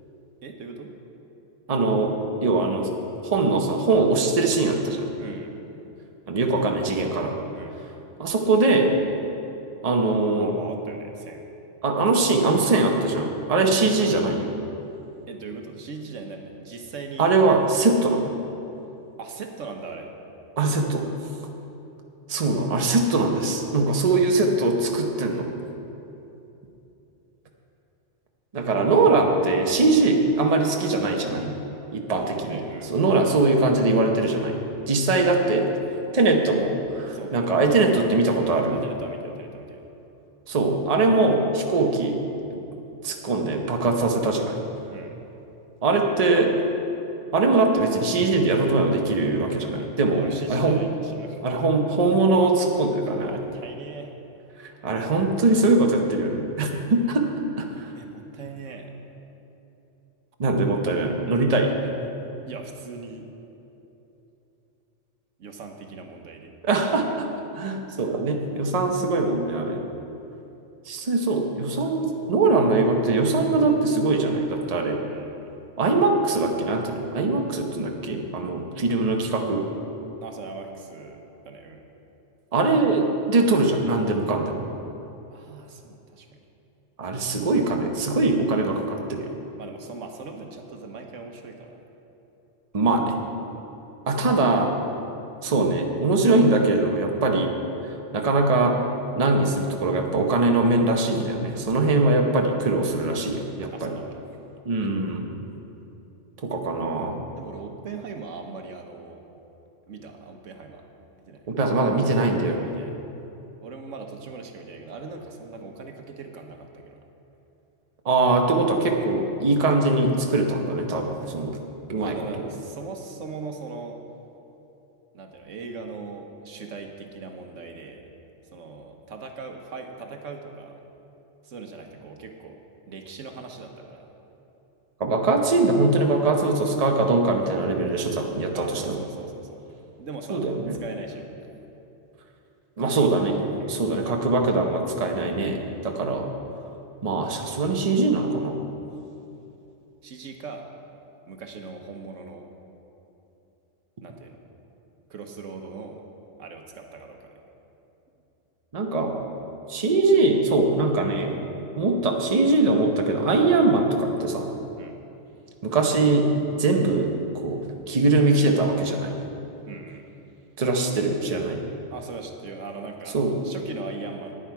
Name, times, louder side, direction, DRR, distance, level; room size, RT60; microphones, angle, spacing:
voice 1, 0.4-0.9 5.2-5.6 7.5-7.8 10.4-11.4 13.8-14.0 15.3-17.3 19.2-20.1 20.7-20.9 22.5-23.0 23.9-24.5 28.8-28.9 32.1-32.9 37.1-37.5 38.7-39.9 44.9-45.1 50.1-51.6 53.2-54.1 58.0-58.9 62.4-63.3 65.4-66.5 72.2-72.7 74.7-75.6 80.2-81.8 85.3-86.3 89.6-91.8 103.7-104.2 107.3-109.2 109.9-110.8 111.2-111.5 112.6-113.0 113.6-117.0 122.0-124.0 125.1-128.0 128.5-130.8 131.4-132.6 132.9-134.1 138.5-139.6 140.0-140.5 140.8-141.3 142.8-143.1 143.6-143.8 150.0-150.6 151.3-152.5 154.0-154.4 155.1-156.0 156.4-157.4 164.8-165.0 169.7-170.0 171.9-173.2 173.4-174.4, right 4 dB, 80° right, 4 dB, 1.3 m, -39 dB
voice 2, 1.7-2.1 2.4-2.9 3.2-5.1 6.3-7.4 8.2-8.9 9.8-10.5 11.8-14.5 17.2-18.3 20.6-21.0 22.3-25.5 28.5-31.5 31.9-32.6 32.9-34.6 34.9-35.7 36.1-38.8 40.5-42.2 43.0-44.6 45.8-46.5 47.3-50.8 51.4-53.4 54.6-57.3 57.6-57.9 60.4-61.7 66.6-67.3 67.5-69.8 70.9-75.0 75.8-79.6 82.5-84.6 87.0-89.3 92.7-93.1 94.1-94.7 95.4-97.5 97.8-98.8 99.2-104.0 104.6-105.3 106.4-107.2 111.5-112.7 118.0-121.6 121.9-122.4 135.0-139.0 140.3-140.7 142.8-146.3 147.0-148.6 158.7-159.1 159.7-161.4 161.8-164.5 165.6-166.3 166.6-167.1 167.4-167.6 167.9-169.1 170.6-171.6 173.1-173.3, right 3 dB, 35° right, 2 dB, 0.9 m, -22 dB
11.5 x 9.6 x 4.7 m, 2.9 s
omnidirectional pair, 1.3 m